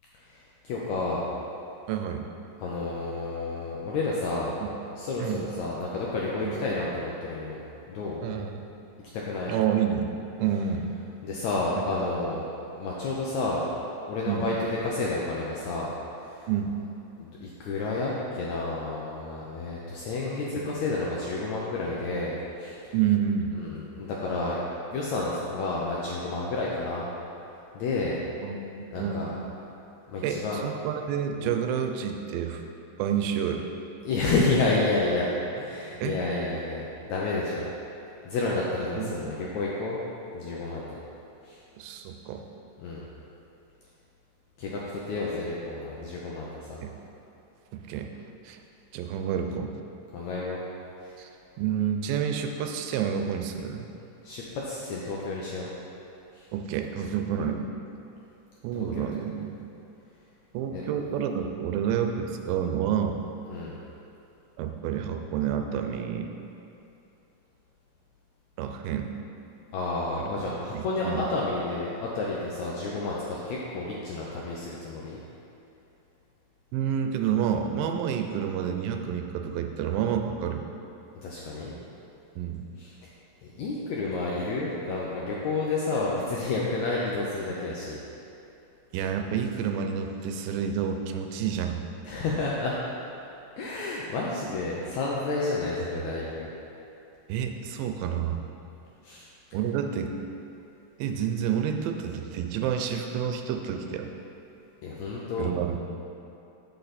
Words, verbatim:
今日か、はいはい。あのー俺らさ、うん。そろうん。そろさ、なんかどっか旅行行きたいなと思ってるんよ。どう？うん。行きたくない？ああ、いいね。うん。でさ、あのーまあ、ちょうどさ、俺のバうん。イトで稼いだお金がさ、うん。いくらやっけな、えっと、先月稼いだのがじゅうごまんくらいで、うん。うん、だから予算はまあじゅうごまんくらいかな。で、なんか、まあ、一え、番、その金でジャグラー打ちって倍にしようよ。いやいやいやいやいや、いやいえ、やいやいや、ダメでしょ。ゼロになったらどうすんの？旅行行こう。じゅうごまんで。そっか。うん。計画立てようぜ、旅行のじゅうごまんでさ。え、オッケー。じゃあ考えるか。考えよう。うん、ちなみに出発地点はどこにする？出発地点東京にしよオッケー。東京からね。う。東京そうだね。東京からだと俺がよく使うのは、やっぱり箱根、熱海、らへんかな。あーあ、じゃあ箱根熱うん。海であたりでさ、じゅうごまん使って結構リッチな旅するつもり？うーん、けどまあ、まあまあいい車でにはくみっかとか行ったらまあまあかかるよ。確かうん。に。いい車いる？なんか旅行でさ、別に良くない？移動するだけだし。いや、やっぱいい車に乗ってする移動気持ちいいじゃん。マジで散財じゃない？絶対大学。え、そうかな。俺だって、え、全然俺にとってだって一番至福のひとときだよ。え、本車。当？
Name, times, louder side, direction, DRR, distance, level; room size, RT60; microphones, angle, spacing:
voice 1, 0.3-1.2 2.6-4.6 5.0-8.3 9.1-9.6 11.2-12.5 12.7-13.6 14.1-15.9 16.2-16.4 17.2-22.9 23.6-24.6 24.9-27.1 27.7-28.2 28.9-29.3 30.1-30.6 34.0-35.3 35.5-37.7 38.2-40.0 40.3-41.0 41.4-41.6 42.8-43.0 44.6-46.8 50.1-50.6 51.0-51.2 54.2-55.7 56.3-56.5 58.7-59.0 60.7-60.8 63.5-63.8 69.7-75.2 81.2-81.7 82.8-82.9 83.4-88.0 92.0-92.7 93.6-96.5 99.0-99.2 104.8-105.5, left 3 dB, 75° left, -4 dB, 1.7 m, -30 dB
voice 2, 1.9-2.3 4.6-4.7 5.2-5.5 6.4-6.6 8.2-8.6 9.5-10.1 10.4-10.9 11.7-11.8 14.3-14.5 16.5-16.7 22.9-23.5 28.4-28.6 29.0-29.4 30.2-32.6 33.0-33.7 36.0-36.2 39.0-39.3 41.8-42.4 46.8-46.9 47.7-48.2 48.5-48.6 48.9-49.7 51.2-51.3 51.6-53.8 56.5-57.8 58.6-59.7 60.5-63.2 64.6-66.3 68.6-69.1 70.5-71.2 76.7-80.7 82.4-82.6 88.9-91.8 97.3-98.5 99.5-100.1 101.0-104.1 105.4-105.8, right 8 dB, 90° right, 5 dB, 2.4 m, -29 dB
7.8 x 6.8 x 4.1 m, 2.8 s
omnidirectional pair, 4.1 m